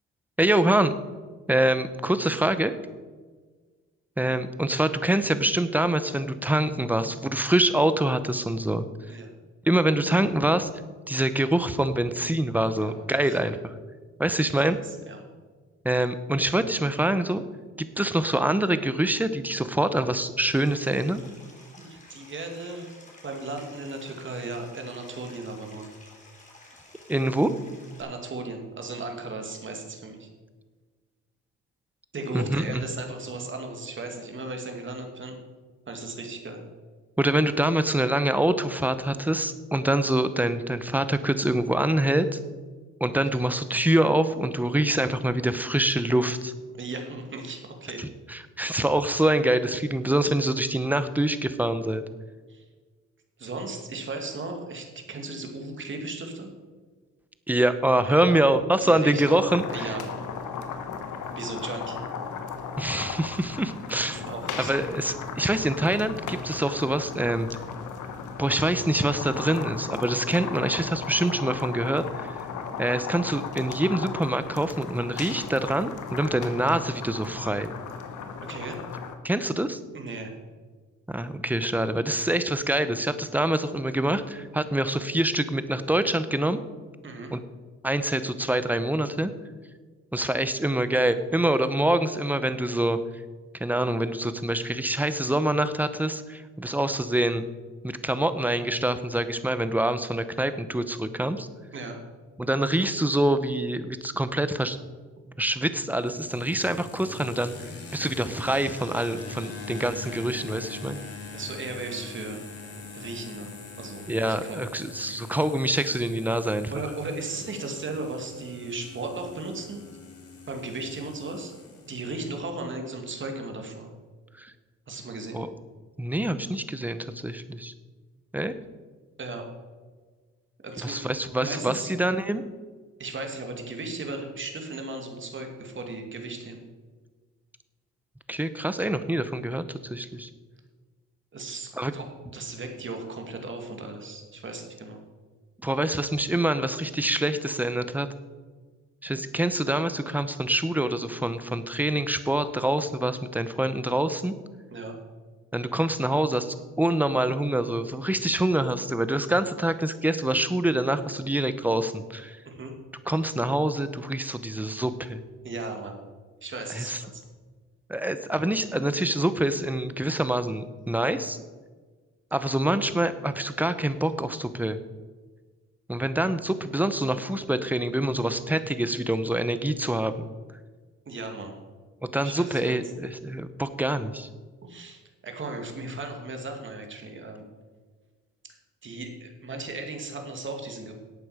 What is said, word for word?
Hey Johann, ähm, kurze Frage. Ähm, und zwar, du kennst ja bestimmt damals, wenn du tanken warst, wo du frisch Auto hattest und so. Immer wenn du tanken warst, dieser Geruch vom Benzin war so geil einfach. Weißt du, ich mein? Ähm, und ich wollte dich mal fragen, so, gibt es noch so andere Gerüche, die dich sofort an was Schönes erinnern? Die gerne beim Landen in der Türkei, ja, in Anatolien aber nur. In wo? Anatolien, also in Ankara ist es meistens für mich. Der Geruch der Erde ist Mhm. einfach so was anderes. Ich weiß nicht, immer wenn ich dann gelandet bin, fand ich das richtig geil. Oder wenn du damals so eine lange Autofahrt hattest und dann so dein, dein Vater kurz irgendwo anhält und dann du machst so Tür auf und du riechst einfach mal wieder frische Luft. Ja, mich, okay. Das war auch so ein geiles Feeling, besonders wenn ihr so durch die Nacht durchgefahren seid. Sonst, ich weiß noch, ich, die, kennst du diese Uhu-Klebestifte? Ja, oh, hör mir auf. Hast du an den Ich auch. gerochen? Ja, wie so ein Junkie. Die sind auch Aber richtig geil. es, ich weiß, in Thailand gibt es auch sowas, ähm, boah, ich weiß nicht, was da drin ist, aber das kennt man. Ich weiß, hast du bestimmt schon mal von gehört. Äh, das kannst du in jedem Supermarkt kaufen und man riecht da dran und dann wird deine Nase wieder so frei. Okay. Kennst du das? Nee. Ah, okay, schade, weil das ist echt was Geiles. Ich habe das damals auch immer gemacht, hatten wir auch so vier Stück mit nach Deutschland genommen Mhm. und eins hält so zwei, drei Monate. Und es war echt immer geil. Immer oder morgens immer, wenn du so, keine Ahnung, wenn du so zum Beispiel richtig heiße Sommernacht hattest und bist auszusehen mit Klamotten eingeschlafen, sag ich mal, wenn du abends von der Kneipentour zurückkamst. Ja. Und dann riechst du so, wie, wie es komplett versch verschwitzt alles ist. Dann riechst du einfach kurz rein und dann bist du wieder frei von all, von den ganzen Gerüchen, weißt du, ich meine? Das ist so Airwaves für Riechende. Also nicht Ja, äh, Klamotten. so Kaugummi steckst du dir in die Nase einfach. Oder, oder ist es nicht dasselbe, was die Sportler auch benutzen? Beim Gewichtheben und sowas? Die riechen doch auch an irgendeinem Zeug immer davor. Hast du es mal gesehen? Oh, nee, habe ich nicht gesehen tatsächlich. Hey? Ja. Ja, Was, zum, weißt du, weißt du, was die meistens, da nehmen? ich weiß nicht, aber die Gewichtheber schnüffeln immer an so einem Zeug, bevor die Gewicht heben. Okay, krass, ey, noch nie davon gehört tatsächlich. Das, Aber, das weckt die auch komplett auf und alles. Ich weiß nicht genau. boah, weißt du, was mich immer an was richtig Schlechtes erinnert hat? Ich weiß, kennst du damals, du kamst von Schule oder so von, von Training, Sport, draußen, warst mit deinen Freunden draußen, Ja. dann du kommst nach Hause, hast unnormal Hunger, so, so richtig Hunger hast du, weil du das ganze Tag nichts gegessen, du warst Schule, danach warst du direkt draußen. Mhm. Du kommst nach Hause, du riechst so diese Suppe. Ja, Mann. Ich weiß, was du Es, meinst. es, aber nicht, also natürlich, Suppe ist in gewissermaßen nice, aber so manchmal habe ich so gar keinen Bock auf Suppe. Und wenn dann Suppe, besonders so nach Fußballtraining, will man so was Fettiges wieder, um so Energie zu haben. Ja, Mann. Und dann Ich weiß, was Suppe, du ey, meinst. äh, Bock gar nicht. Ja, guck mal, mir, mir fallen noch mehr Sachen ein, actually. Ähm, die, manche Addings hatten das auch, diesen Ge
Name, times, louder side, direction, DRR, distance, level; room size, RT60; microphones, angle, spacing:
voice 1, 0.4-1.0 1.5-2.7 4.2-9.2 9.6-10.7 11.1-13.7 14.2-14.8 15.8-17.4 17.8-21.2 27.1-27.5 32.3-32.9 37.2-42.4 43.0-46.5 48.0-52.0 57.5-59.9 62.8-64.3 64.6-67.5 68.4-72.4 72.8-77.7 79.2-79.8 81.1-86.6 87.3-87.4 87.8-89.3 90.1-93.0 93.6-97.4 97.8-101.5 102.4-104.8 105.4-111.0 114.1-116.7 124.4-124.5 125.3-125.5 126.0-127.7 128.3-128.5 130.8-132.4 138.3-140.3 141.8-141.9 145.6-148.1 149.0-154.3 155.5-162.4 163.1-165.2 166.7-167.0 167.9-171.4 172.3-174.8 175.9-180.3 182.0-184.3, right 1 dB, 5° right, 11 dB, 0.8 m, -25 dB
voice 2, 12.7-13.6 14.3-14.6 15.1-15.2 21.8-23.0 23.2-25.9 28.0-30.3 32.1-35.4 35.9-36.6 43.3-43.5 46.7-48.0 52.5-52.6 53.4-56.5 58.0-59.4 59.7-60.2 61.4-62.0 64.1-64.7 78.4-78.8 79.9-80.3 87.0-87.3 101.7-102.0 111.3-112.4 112.9-114.6 115.0-115.2 116.7-119.8 120.5-121.5 121.9-123.9 124.9-125.4 129.2-129.5 130.6-131.0 131.4-131.9 133.0-136.6 141.3-142.0 142.3-145.0 154.7-154.9 162.5-162.7 165.4-165.9 166.4-167.2 181.1-181.6 182.2-182.8 184.6-187.4 188.8-190.9, right 3 dB, 40° right, 4 dB, 2.4 m, -36 dB
Stream, 20.5-28.0, left 2 dB, 25° left, 3.2 m, -52 dB
sound 1, 59.2-79.1, left 6 dB, 75° left, 1.3 m, -36 dB
sound 2, 105.6-122.4, left 3 dB, 50° left, 2.7 m, -43 dB
12.0 x 8.5 x 5.0 m, 1.4 s
cardioid pair, 90°, 30 cm